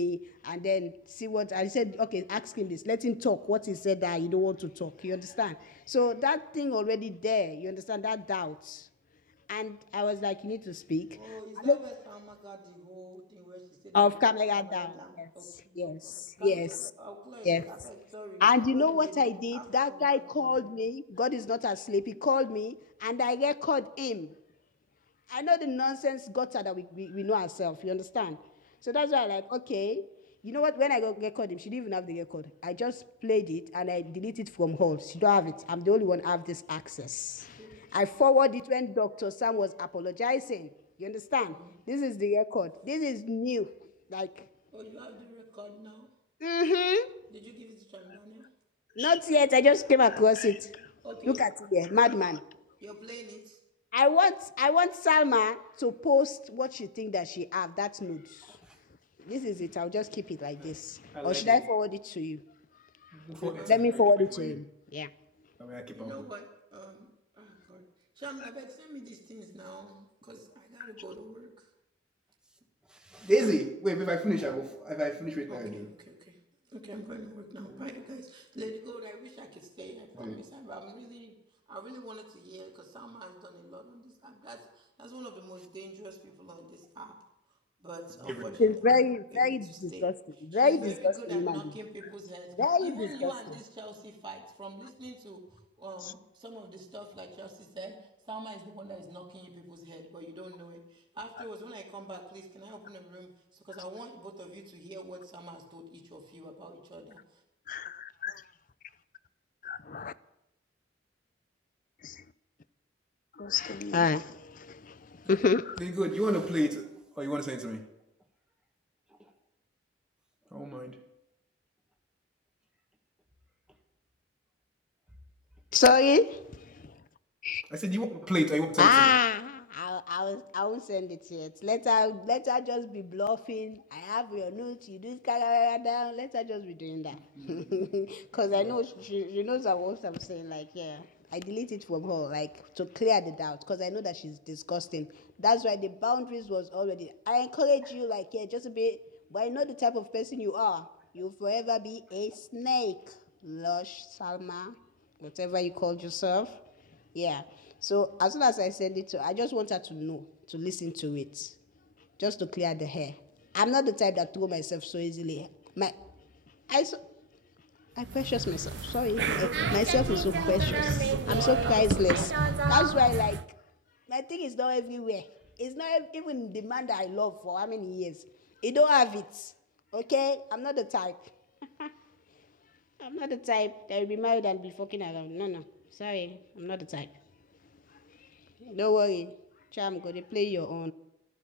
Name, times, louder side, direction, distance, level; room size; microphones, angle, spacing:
voice 1, 0.0-8.8 9.5-11.1 11.6-11.8 13.9-15.3 15.8-16.1 16.4-16.7 17.4-17.7 18.4-22.7 23.0-24.3 25.3-28.4 28.8-30.0 30.4-37.6 37.9-40.7 41.0-41.6 41.9-43.7 44.1-44.3 46.4-47.1 49.0-50.9 51.3-52.4 53.9-58.5 59.2-62.4 63.4-64.6 64.9-65.1 70.8-70.9 88.6-90.1 90.5-91.6 92.6-93.3 107.7-108.4 109.6-110.1 112.0-112.2 113.4-115.0 115.3-115.8 125.7-126.9 127.4-127.6 128.8-137.2 137.5-141.1 141.3-142.5 142.8-145.1 145.4-149.0 149.3-150.9 151.1-153.0 153.4-154.7 155.2-156.6 157.1-157.4 157.8-160.2 160.5-161.5 162.2-163.1 163.5-165.5 165.8-165.9 166.7-167.0 168.0-173.4 174.1-175.2 175.6-178.2 178.6-179.5 179.9-181.1 181.8-181.9 183.0-185.6 186.0-187.1 188.6-189.3 189.7-190.9, left 4 dB, 45° left, 0.6 m, -28 dB
voice 2, 11.1-14.2 14.5-20.8 37.6-38.0 41.5-41.7 44.7-46.1 47.3-48.5 51.0-51.4 52.8-53.6 63.5-63.8 65.9-67.1 67.3-67.8 68.2-71.7 73.4-73.5 75.5-76.4 76.7-87.2 87.5-90.1 90.5-107.4, right 1 dB, 25° right, 2.6 m, -46 dB
voice 3, 61.1-61.6 63.1-63.6 64.4-64.5 65.6-66.1 73.1-75.9 77.7-77.8 80.2-80.3 88.3-88.4 115.8-116.9 117.2-117.8 120.5-121.0 127.7-129.1 137.1-137.8 138.6-138.7, equal, 5° right, 1.8 m, -31 dB
sound 1, 168.0-173.4, right 4 dB, 65° right, 0.7 m, -29 dB
14.0 x 14.0 x 7.2 m
head